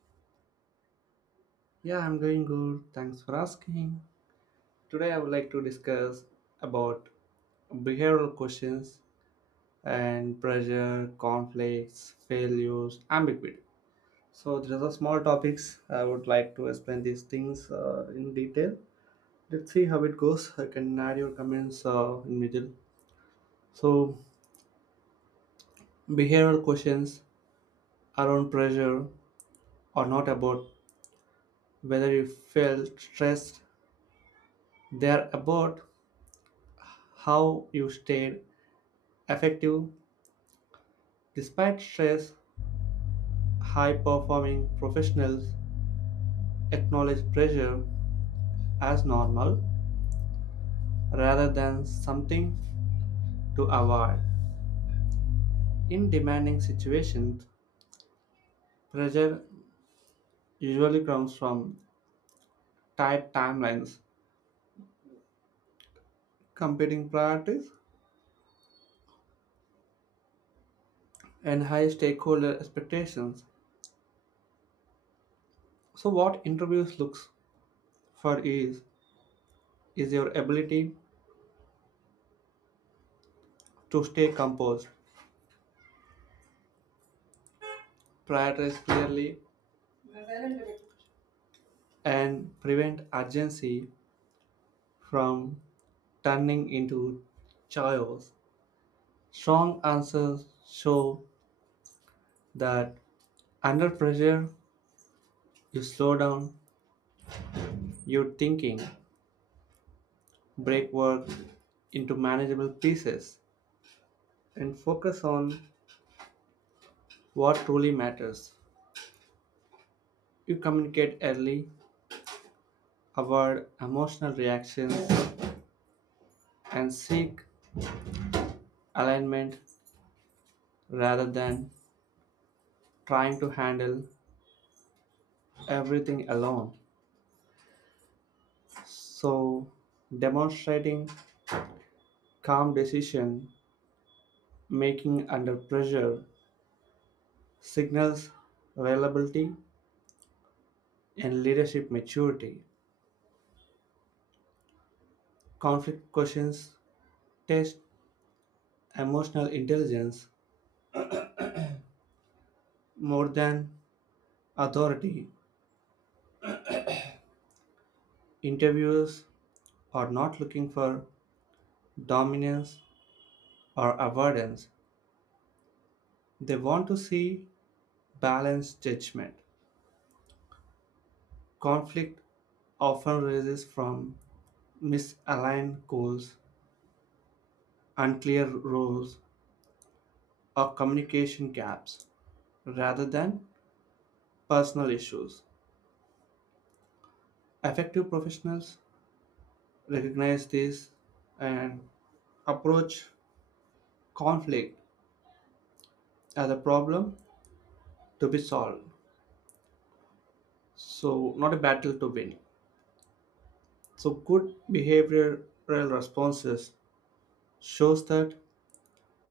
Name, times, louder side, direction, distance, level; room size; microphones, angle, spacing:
voice 1, 1.8-4.0 4.9-6.2 6.6-7.0 7.7-8.8 9.8-13.5 14.4-18.8 19.5-22.7 23.8-24.2 26.1-27.2 28.1-29.1 29.9-30.6 31.8-32.3 32.5-33.5 34.9-35.8 36.8-38.4 39.3-39.9 41.4-42.3 43.6-45.4 46.7-47.8 48.8-49.6 51.1-52.5 53.6-54.2 55.9-57.3 58.9-59.4 60.6-61.8 63.0-63.9 66.6-67.6 71.4-73.3 76.0-77.2 78.2-78.8 80.0-80.9 83.9-84.8 87.6-87.8 88.3-89.4 90.1-90.8 92.0-93.8 95.1-95.6 96.2-97.2 97.7-98.2 99.3-100.4 100.7-101.2 102.5-102.9 103.6-104.5 105.7-106.5 107.3-108.9 110.6-111.5 111.9-113.3 114.6-115.6 116.2-116.3 117.4-118.5 119.0-119.1 120.5-121.7 122.1-122.4 123.2-125.6 126.6-127.3 127.7-128.6 128.9-129.5 130.9-131.7 133.1-134.0 135.6-136.7 138.8-139.7 140.1-141.1 141.5-141.8 142.4-143.5 144.7-146.2 147.6-148.3 148.8-149.6 151.2-152.6 155.6-156.7 157.5-157.7 158.9-160.2 160.9-161.8 163.0-163.7 164.6-165.3 166.4-167.2 168.4-169.2 169.9-171.0 172.0-172.7 173.8-174.6 176.4-177.4 178.2-179.3 181.6-182.1 182.8-184.1 184.8-186.3 188.0-189.1 190.6-192.0 192.7-193.4 194.5-195.4 197.6-198.7 199.9-200.8 201.4-201.8 202.5-203.1 204.2-204.7 206.4-207.1 208.2-208.8 210.8-212.3 214.0-215.4 215.7-216.7 217.6-218.3, right 7 dB, 55° right, 0.5 m, -28 dB
sound 1, 42.6-57.3, left 12 dB, 50° left, 0.4 m, -29 dB
4.2 x 2.0 x 2.8 m
hypercardioid pair, 50°, 8 cm